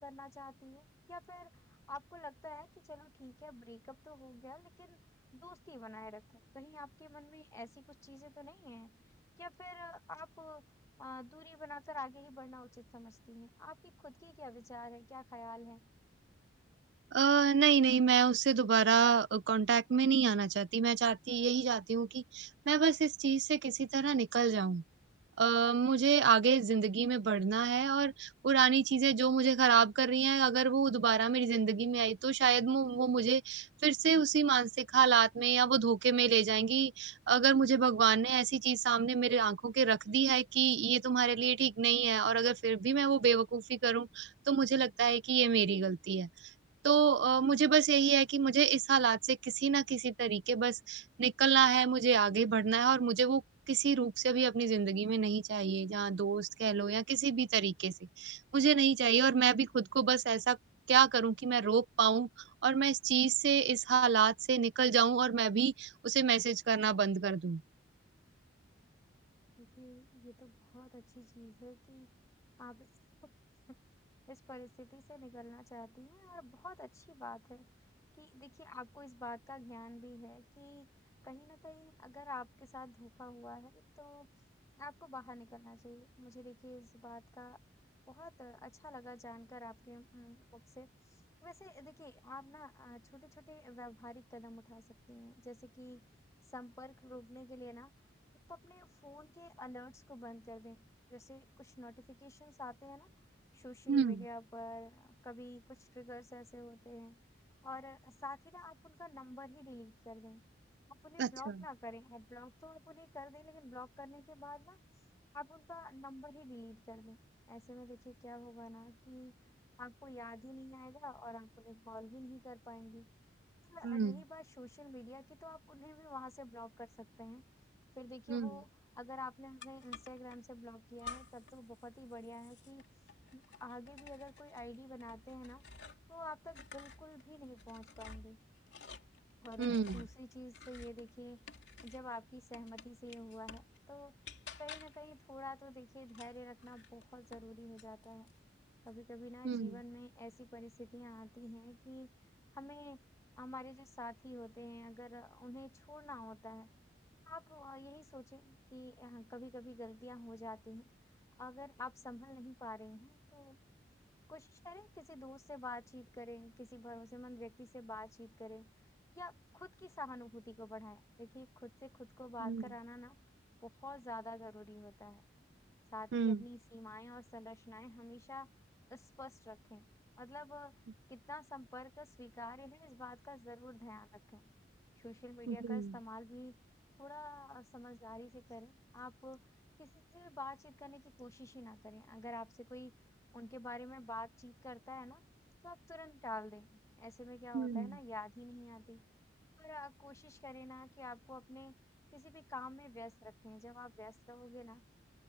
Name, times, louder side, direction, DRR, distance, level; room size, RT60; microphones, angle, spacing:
voice 1, 0.0-5.0 5.3-6.2 6.5-9.0 9.4-10.6 11.0-15.8 69.6-72.1 72.6-72.9 73.2-73.3 73.7-73.8 74.3-77.6 78.2-80.9 81.2-84.3 84.8-87.6 88.1-96.0 96.5-97.9 98.5-103.1 103.5-107.2 107.6-110.4 110.9-114.8 115.3-117.2 117.5-119.3 119.8-123.1 123.7-127.4 128.0-128.7 128.9-132.8 133.3-135.6 136.1-138.4 139.4-141.4 141.8-144.1 144.6-148.3 148.8-152.1 152.5-153.0 153.4-156.7 157.3-160.9 161.4-163.6 164.3-168.7 169.1-173.2 173.6-175.2 175.9-178.5 178.9-179.8 180.2-180.7 181.1-184.4 185.0-186.5 187.0-189.4 189.8-192.9 193.3-195.2 195.6-199.1 199.6-201.8 202.1-204.8, left 1 dB, 15° left, 1.1 m, -50 dB
voice 2, 17.1-24.8 25.4-46.3 46.8-60.6 60.9-62.3 62.6-67.6 103.9-104.2 111.2-111.3 123.8-124.2 128.3-128.5 139.6-140.0 149.4-149.8 172.4-172.6 176.1-176.4 185.5-186.0 197.5-197.9, right 7 dB, 65° right, 0.4 m, -28 dB
sound 1, 129.6-130.4 131.0-131.6 131.9-136.1 136.5-142.1 142.5-143.8 144.2-145.1 146.1-147.5 147.8-148.4, left 4 dB, 70° left, 3.2 m, -52 dB
open air
head